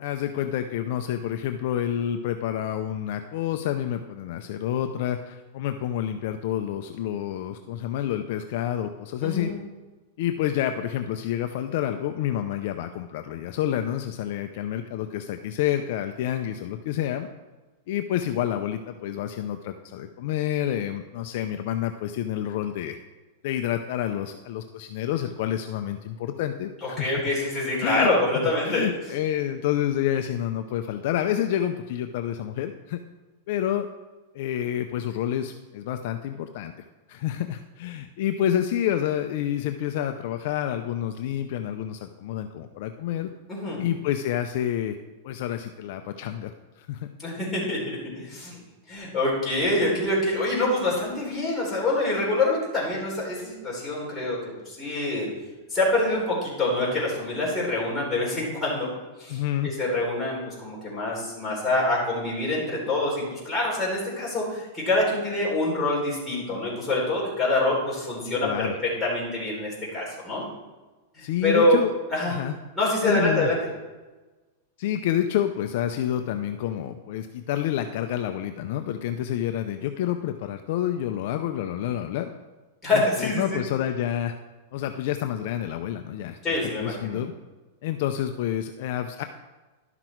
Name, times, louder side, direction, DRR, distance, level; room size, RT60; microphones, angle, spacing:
voice 1, 0.0-9.5 10.2-17.3 17.9-23.0 23.4-27.4 27.8-28.1 28.6-33.0 33.5-33.9 34.3-36.7 37.1-43.3 43.8-45.0 45.2-47.1 59.3-59.7 68.3-68.8 71.2-71.9 72.3-72.6 73.0-73.5 74.8-82.3 82.9-84.3 84.7-86.4 86.8-87.3 87.8-89.2, left 11 dB, 55° left, 7 dB, 0.5 m, -28 dB
voice 2, 9.2-9.5 26.8-28.8 43.5-43.8 47.2-48.6 48.9-54.4 54.7-55.3 55.7-58.9 59.2-70.4 71.2-71.8 72.1-72.4 72.8-73.6 82.8-83.6 86.4-87.2, left 2 dB, 10° left, -6 dB, 3.6 m, -26 dB
11.5 x 6.0 x 4.5 m, 1.2 s
supercardioid pair, 160°, 0 cm